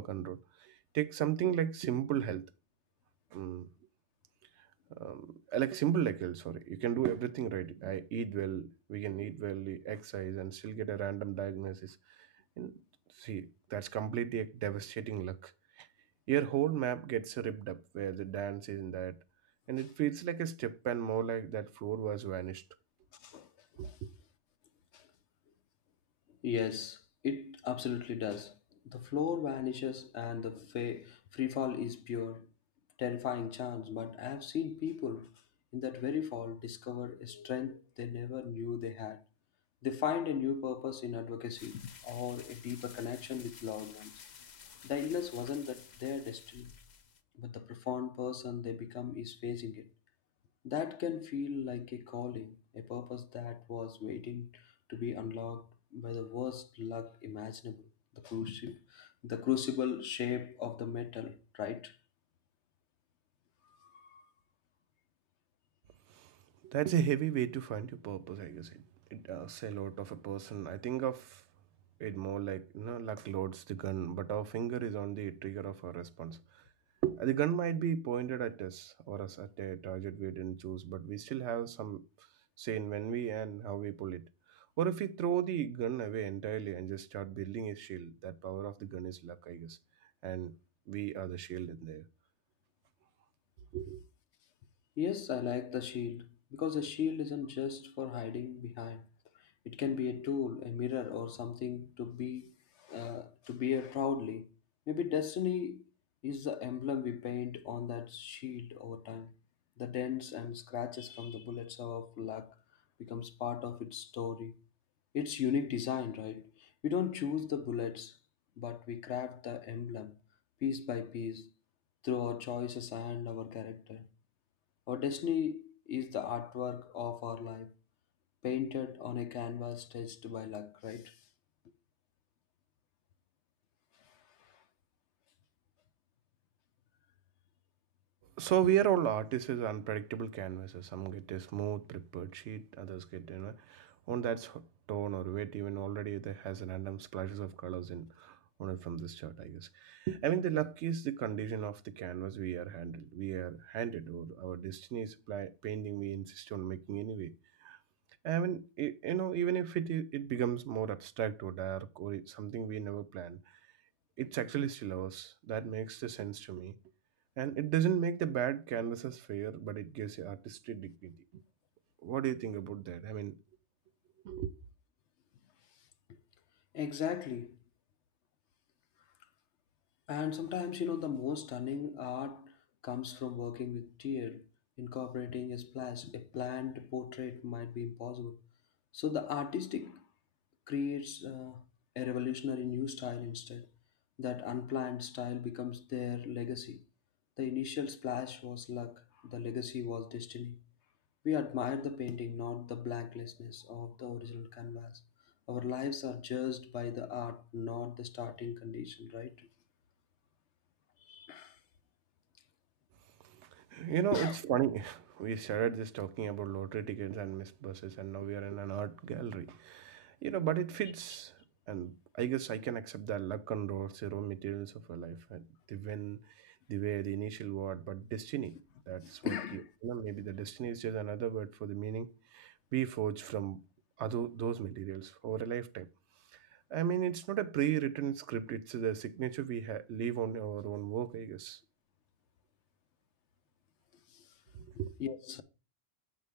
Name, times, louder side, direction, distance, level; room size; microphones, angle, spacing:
voice 1, 0.0-2.5 3.3-3.7 4.9-12.0 12.6-12.8 13.1-15.5 15.8-15.9 16.3-19.2 19.7-22.6 23.8-24.1 66.2-66.3 66.6-68.8 69.1-71.4 72.0-76.4 77.0-82.0 82.6-84.2 84.5-89.8 90.2-90.5 90.9-92.0 93.7-94.0 138.4-144.6 144.9-157.3 157.6-157.8 158.2-163.4 164.2-166.7 167.4-171.1 172.0-173.4 174.2-174.5 213.4-221.4 221.7-228.6 228.9-233.6 234.0-235.9 236.7-241.6 244.5-244.9, right 10 dB, 90° right, 0.9 m, -35 dB
voice 2, 26.4-28.6 28.8-32.5 33.0-35.3 35.7-39.2 39.8-44.1 44.8-46.7 47.4-49.9 50.6-55.6 55.9-57.9 58.2-62.0 63.9-64.2 95.0-96.3 96.5-99.1 99.7-102.5 102.8-104.5 104.9-105.8 106.2-109.3 109.8-112.5 113.0-114.6 115.1-118.2 118.6-120.1 120.6-121.5 122.0-124.1 124.9-127.7 128.4-131.2 134.1-134.2 134.4-134.5 176.7-177.6 180.1-182.5 182.8-184.4 184.8-188.4 188.9-190.0 190.7-191.6 192.0-193.7 194.2-196.8 197.4-200.6 201.2-205.0 205.5-209.5 211.1-211.6 214.1-214.4 229.0-229.7 244.1-244.3 245.0-245.4, left 8 dB, 85° left, 1.0 m, -37 dB
sound 1, 41.6-47.2, left 6 dB, 50° left, 0.6 m, -54 dB
7.4 x 5.4 x 3.5 m
omnidirectional pair, 1.1 m